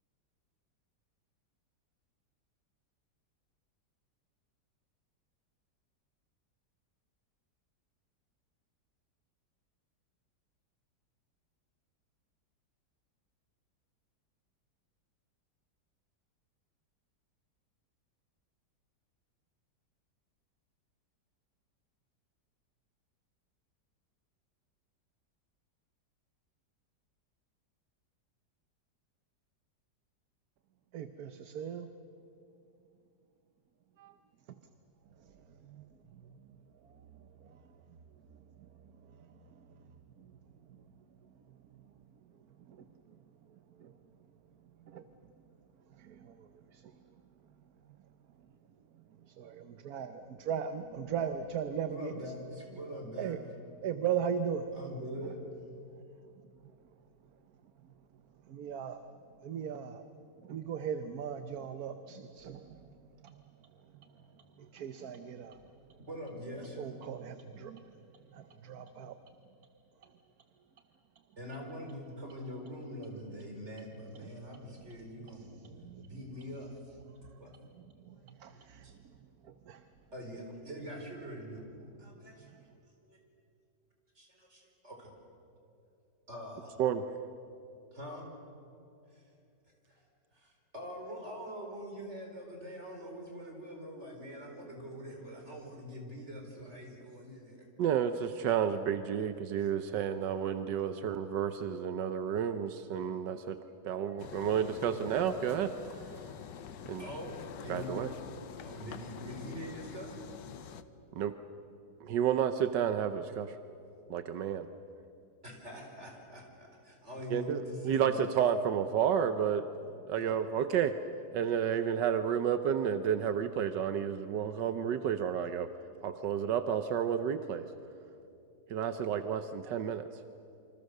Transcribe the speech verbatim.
Hey, Pastor Sam. Okay, hold on. Let me see. Sorry, I'm driving. I'm driving. I'm driving, trying to navigate this. Hey, hey, brother, how you doing? I'm good. Let me uh, let me uh, let me go ahead and mod y'all up since, in case I get a, what up, yes? a phone call and have to drop, have to drop out. And I wanted to come in your room the other day, Matt, but man, I was scared you gonna beat me up. Oh uh, yeah, it got sugar in it. Okay. Uh, Storm. Huh? Uh, I don't know when you had the other day. I don't know which one it was. I was like, man, I want to go there, but I don't want to get beat up, so I ain't going in there. No, it's just challenged Big G because he was saying I wouldn't deal with certain verses in other rooms, and I said, I'm willing to discuss it now. Go ahead. And oh, back away. Did he, did he discuss it? Nope. He will not sit down and have a discussion like a man. He likes to taunt from afar, but I go, okay. And then I even had a room open and didn't have replays on. He was, well, how come replays aren't on? I go, I'll close it up. I'll start with replays. He lasted like less than ten minutes.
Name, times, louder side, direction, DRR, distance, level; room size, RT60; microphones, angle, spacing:
voice 1, 30.9-31.9 34.0-34.1 35.6-35.9 37.4-37.5 42.7-42.8 43.8-43.9 44.9-45.0 46.0-46.8 49.4-50.1 50.5-52.1 53.2-53.4 53.8-54.6 58.5-59.0 59.4-60.0 60.4-62.8 63.2-63.4 64.6-65.6 66.8-67.8 68.3-69.2 75.8-76.1 77.8-77.9 78.3-78.9 79.5-79.8, right 8 dB, 65° right, 9 dB, 1.4 m, -38 dB
voice 2, 51.9-53.4 54.7-55.4 66.1-66.9 71.4-75.5 76.0-76.7 77.4-77.5 77.9-78.2 78.5-78.9 80.1-81.7 82.0-82.6 83.0-83.2 84.1-85.1 86.3-86.8 87.9-88.3 89.1-89.2 89.9-90.0 90.3-97.7 98.4-98.5 99.6-99.7 107.0-108.0 108.6-110.3 115.4-118.5 120.2-120.3, equal, 40° right, 1 dB, 4.9 m, -44 dB
voice 3, 97.8-103.6 103.8-105.7 106.0-106.1 106.9-107.1 107.7-108.1 111.1-111.3 112.0-113.6 114.1-114.7 117.3-119.6 120.1-120.9 121.3-125.7 126.0-127.7 128.7-130.1, right 8 dB, 85° right, 9 dB, 1.5 m, -31 dB
sound 1, 104.2-110.8, left 8 dB, 90° left, 1.6 m, -46 dB
27.5 x 25.5 x 6.6 m, 2.7 s
omnidirectional pair, 1.8 m